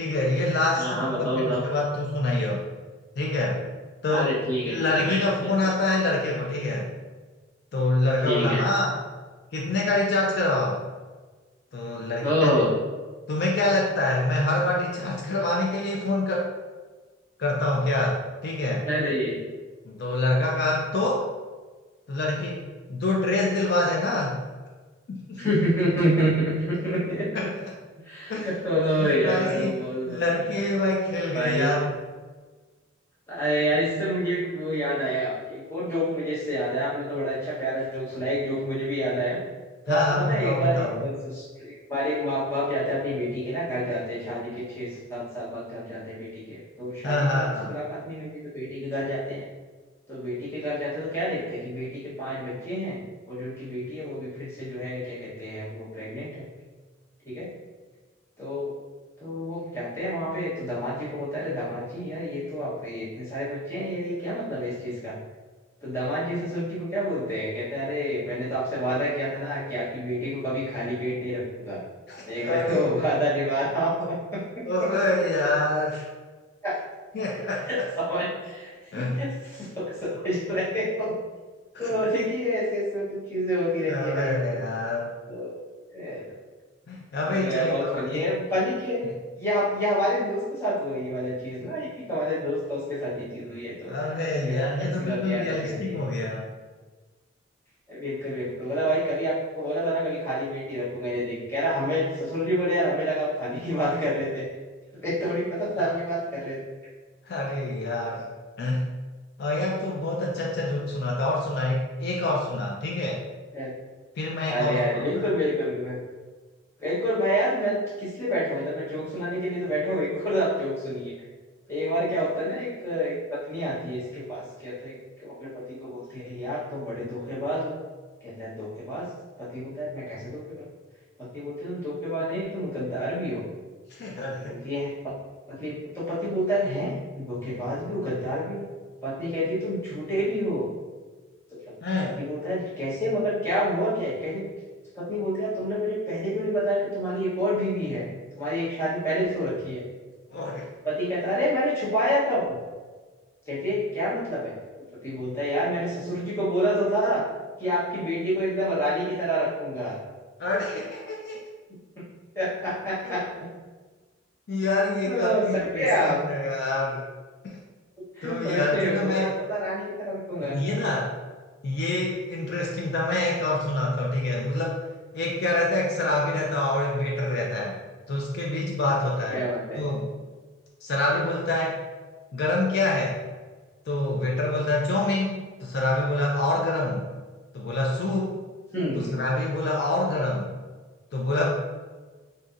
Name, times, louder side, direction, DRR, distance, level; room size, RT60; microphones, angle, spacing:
voice 1, 0.0-2.6 3.2-3.6 4.0-4.3 4.7-6.9 7.7-9.0 9.5-10.8 11.7-12.5 13.3-16.5 17.4-18.9 19.9-21.3 22.1-22.6 22.9-24.4 25.1-25.5 27.4-27.7 28.3-28.5 29.0-29.8 30.1-31.9 39.9-41.0 47.0-47.8 72.1-72.9 74.0-74.1 74.6-76.1 77.1-77.7 78.9-79.2 81.7-82.0 83.9-85.1 86.9-88.2 93.9-96.4 105.8-105.9 107.3-108.3 108.6-108.9 109.4-113.2 114.2-115.2 133.9-134.6 141.8-142.2 150.3-150.7 160.4-161.4 163.0-163.2 164.5-167.0 167.4-167.6 168.2-169.3 170.5-171.1 171.6-174.8 175.1-177.8 178.1-179.5 179.8-180.0 180.8-181.8 182.3-183.2 183.9-187.0 187.5-188.3 188.9-190.5 191.1-191.4, left 2 dB, 55° left, -1 dB, 0.4 m, -26 dB
voice 2, 0.8-1.6 4.1-5.5 8.2-8.6 12.2-12.7 18.9-19.4 25.4-27.3 28.0-30.2 31.3-31.7 33.3-39.4 39.9-48.3 48.5-49.4 50.1-53.0 53.3-56.5 57.3-57.5 58.4-58.7 59.2-65.2 65.8-71.8 72.3-74.9 76.6-76.8 77.7-81.1 81.8-84.6 85.3-85.6 85.9-86.2 87.2-89.1 89.4-94.1 94.4-96.0 97.9-104.5 105.0-106.6 113.5-113.7 114.4-116.0 116.8-121.1 121.7-127.7 128.2-129.1 129.4-130.7 131.2-133.4 134.5-135.1 135.5-138.6 139.0-140.7 142.0-144.4 144.9-148.1 148.3-149.8 150.8-152.6 153.5-154.5 155.0-157.2 157.6-160.0 162.3-163.3 165.0-166.3 168.1-170.6 179.3-179.8 188.7-189.2, equal, 15° left, -8 dB, 0.9 m, -28 dB
3.9 x 2.6 x 2.4 m, 1.3 s
head